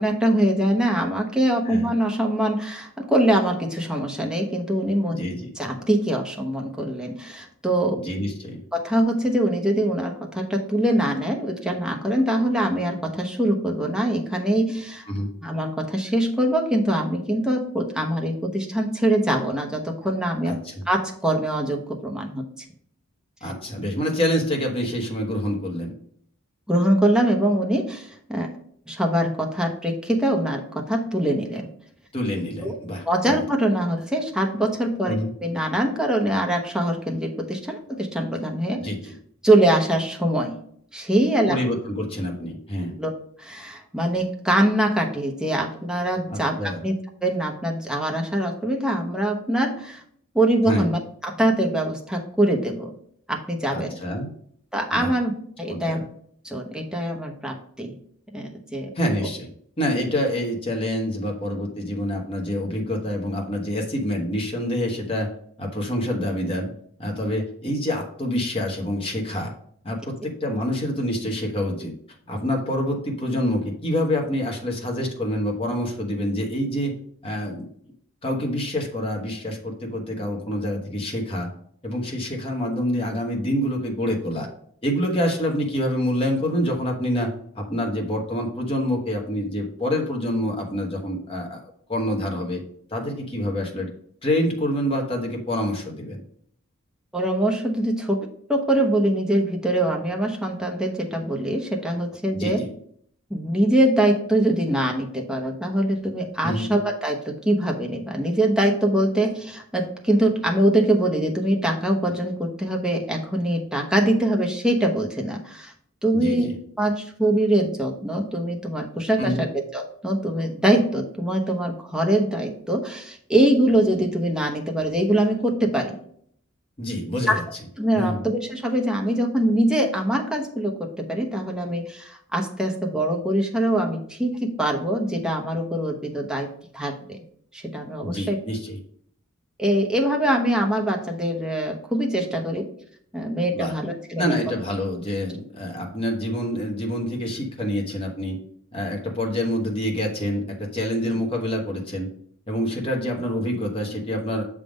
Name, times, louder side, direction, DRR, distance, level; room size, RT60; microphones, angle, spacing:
voice 1, 0.0-5.2 5.6-8.0 8.7-15.0 15.4-20.6 20.9-22.6 23.4-23.5 26.7-28.5 28.9-31.7 32.6-32.8 33.1-38.9 39.4-40.6 40.9-41.6 43.0-43.1 43.4-46.9 47.2-50.0 50.3-52.9 53.3-54.0 54.7-55.3 55.6-56.0 56.4-58.0 58.3-58.9 97.1-102.7 103.3-115.7 116.0-116.5 116.8-126.0 127.3-127.4 127.8-137.2 137.5-138.4 139.6-142.7 143.1-144.2 151.0-151.2, right 1 dB, 5° right, 1 dB, 0.8 m, -23 dB
voice 2, 5.1-5.5 8.0-8.6 15.1-15.3 20.4-20.8 23.4-25.9 32.1-33.4 35.0-35.3 38.8-39.1 41.5-42.9 46.3-46.8 50.6-50.9 53.7-54.3 54.9-55.1 55.6-56.0 58.9-59.5 59.8-65.3 65.6-66.7 67.0-69.5 69.8-71.9 72.3-76.9 77.2-77.7 78.2-81.5 81.8-84.5 84.8-87.3 87.5-91.6 91.9-92.6 92.9-93.9 94.2-96.2 102.3-102.7 106.4-106.7 116.1-116.6 119.2-119.4 126.8-127.4 127.9-128.2 138.0-138.8 143.5-143.7 144.2-148.4 148.7-152.1 152.5-154.4, equal, 25° left, 1 dB, 1.2 m, -26 dB
6.6 x 3.6 x 5.1 m, 0.63 s
head